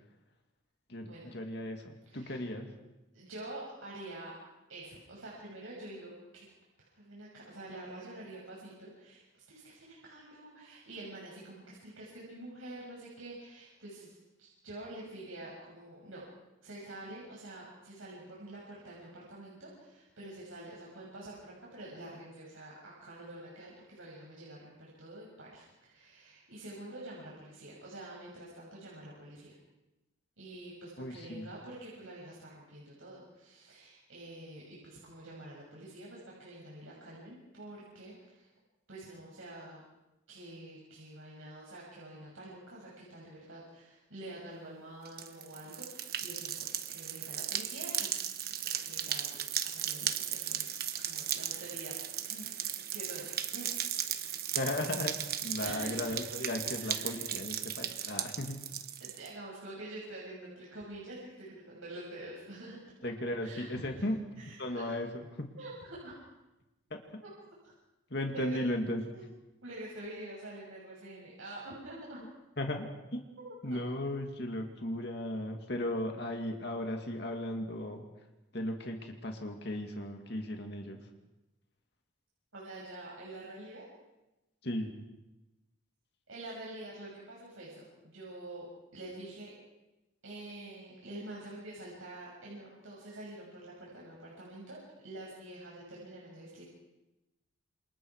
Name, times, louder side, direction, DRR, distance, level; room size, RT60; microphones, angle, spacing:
voice 1, 0.9-2.7 31.0-31.5 54.5-55.2 55.4-58.6 63.0-64.2 64.6-65.1 65.4-65.5 66.9-67.2 68.1-69.0 72.6-73.2 73.6-78.0 78.5-81.0 84.6-85.1, left 1 dB, 55° left, 3 dB, 2.3 m, -36 dB
voice 2, 2.1-2.4 3.1-4.4 4.7-6.5 6.8-16.2 16.6-29.6 30.4-38.5 38.9-39.8 40.3-48.1 48.6-50.7 51.0-52.0 52.3-52.5 52.9-53.3 53.5-53.7 55.6-56.5 56.8-57.1 57.8-58.1 59.0-62.9 63.4-64.0 64.4-64.9 65.6-66.2 67.2-67.3 67.6-67.7 68.3-68.6 69.1-69.3 69.6-72.2 73.4-73.8 82.5-83.9 86.3-88.7 88.9-89.5 90.2-96.6, right 1 dB, 85° right, -4 dB, 6.5 m, -47 dB
sound 1, 45.1-59.3, right 10 dB, 50° right, 1.3 m, -36 dB
28.5 x 27.5 x 4.8 m, 1.0 s
head